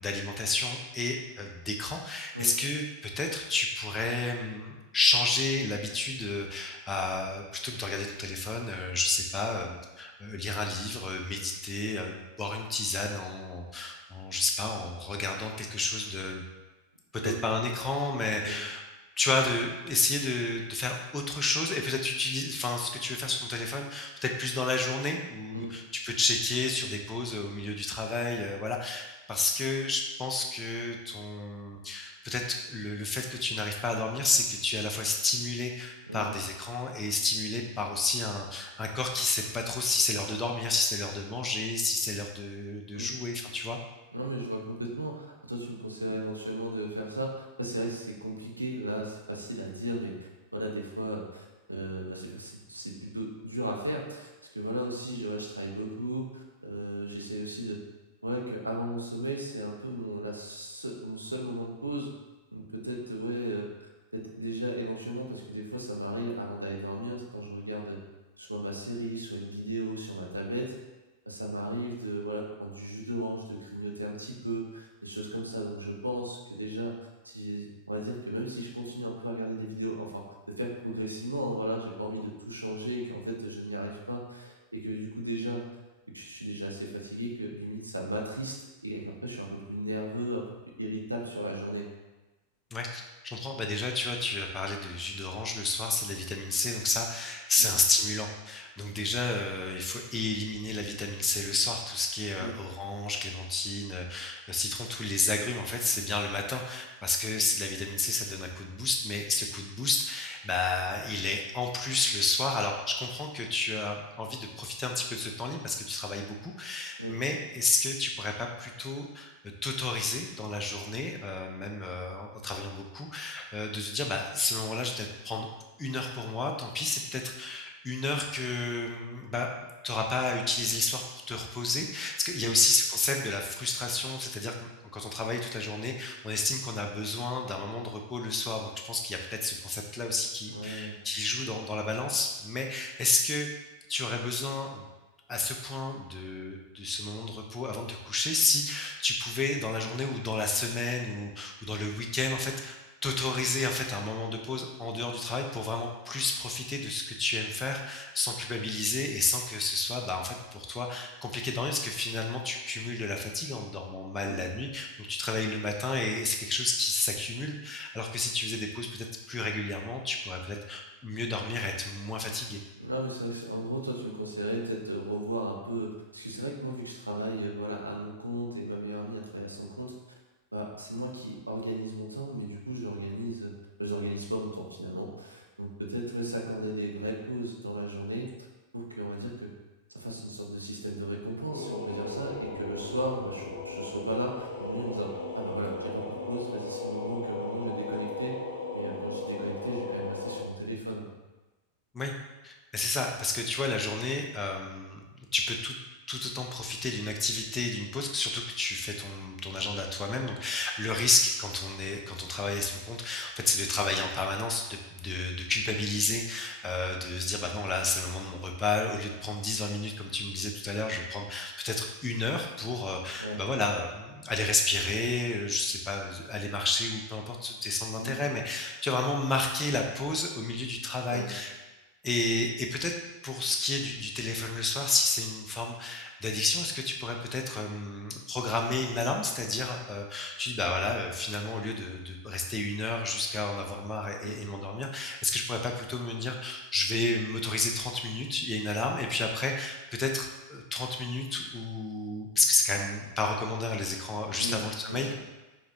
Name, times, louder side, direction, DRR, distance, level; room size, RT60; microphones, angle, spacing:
voice 1, 0.0-16.4 17.2-18.8 19.2-43.8 92.7-125.5 125.8-129.5 129.8-143.5 143.9-144.9 145.3-172.6 201.9-202.1 202.4-205.7 206.1-231.5 232.0-232.9 233.2-255.1, left 3 dB, 15° left, 1 dB, 0.5 m, -31 dB
voice 2, 44.1-57.8 58.2-62.1 62.5-63.7 64.1-68.0 68.4-70.7 71.3-76.9 77.2-80.2 80.6-85.6 86.1-88.6 88.8-90.5 90.8-91.9 97.6-97.7 102.4-102.5 117.0-117.2 132.4-132.6 140.5-141.0 164.2-164.4 172.8-179.9 180.5-183.5 183.8-188.3 188.7-189.5 189.9-198.4 198.7-201.1 223.2-223.4 228.0-228.2 231.1-231.3 244.2-244.4 254.4-254.6 254.9-255.1, right 1 dB, 85° right, 3 dB, 0.4 m, -35 dB
sound 1, 191.5-200.4, left 3 dB, 75° left, 0.4 m, -36 dB
4.7 x 2.4 x 2.7 m, 1.1 s
figure-of-eight pair, 90°, 0 cm